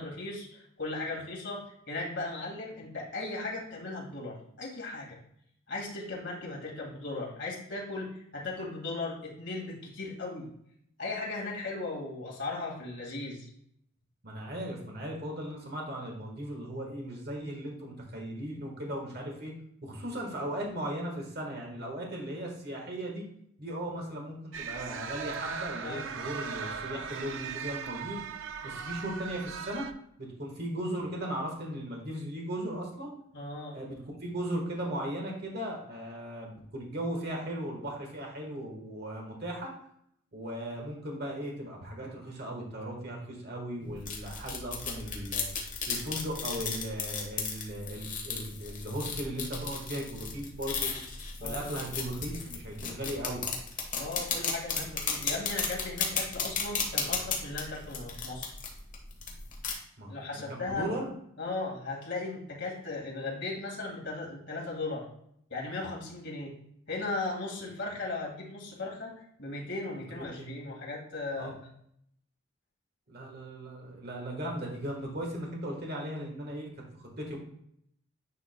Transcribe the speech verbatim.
رخيص، كل حاجة رخيصة، هناك بقى يا معلم أنت أي حاجة بتعملها بدولار، أي حاجة. عايز تركب مركب هتركب بدولار، عايز تاكل هتاكل بدولار اتنين بالكتير قوي. أي حاجة هناك حلوة وأسعارها في اللذيذ. ما انا عارف ما انا عارف هو ده اللي انا سمعته عن المالديف، اللي هو ايه، مش زي اللي انتم متخيلينه وكده ومش عارف ايه، وخصوصا في اوقات معينه في السنه. يعني الاوقات اللي هي السياحيه دي دي اه مثلا ممكن تبقى غاليه حبه، اللي هي الشهور اللي السياح كلهم بيجوا فيها المالديف. بس في شهور تانيه في السنه بتكون في جزر كده. انا عرفت ان المالديفز دي جزر اصلا. آه، اه بتكون في جزر كده معينه كده، آه، بتكون الجو فيها حلو والبحر فيها حلو ومتاحه. وممكن بقى ايه تبقى بحاجات رخيصه قوي، الطيران فيها رخيص قوي، والحجز اصلا ال- الفندق او ال- ال- ال- ال- الهوستل اللي انت هتقعد فيها يكون رخيص برضه، والاكل هيكون رخيص مش هيكون غالي قوي. اه كل حاجة هناك رخيصة. يا ابني أنا أكلت هناك أكل أصلا كان أرخص من اللي أنا أكلته في مصر. ما لو ده كان حسبتها بدولار. اه هتلاقي انت اكلت اتغديت مثلا ب تلاتة دولار، يعني مية وخمسين جنيه. هنا نص الفرخه لو هتجيب نص فرخه ب ميتين بجد؟ و220 وحاجات. اه لا لا لا لا لا لا، جامده دي، جامده كويس انك انت قلت لي عليها، لان انا ايه كانت في خطتي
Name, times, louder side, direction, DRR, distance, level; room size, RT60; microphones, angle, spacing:
voice 1, 0.0-5.2 5.7-10.5 11.0-13.5 25.8-26.0 33.3-33.8 51.4-51.7 54.0-58.5 60.1-60.9 61.4-65.1 65.5-66.5 66.9-69.1 69.4-71.5, left 3 dB, 60° left, -3 dB, 1.9 m, -37 dB
voice 2, 14.2-19.5 19.8-23.2 23.6-28.2 28.6-29.9 30.2-33.1 33.7-39.7 40.3-45.5 45.9-50.9 51.4-53.4 60.0-61.1 70.1-70.5 71.4-71.5 73.1-76.7 77.0-77.4, right 1 dB, 50° right, 0 dB, 1.4 m, -37 dB
sound 1, 24.5-29.9, right 6 dB, 65° right, 0.4 m, -38 dB
sound 2, 43.8-59.7, left 5 dB, 35° left, 1.2 m, -35 dB
9.7 x 4.6 x 2.2 m, 0.71 s
head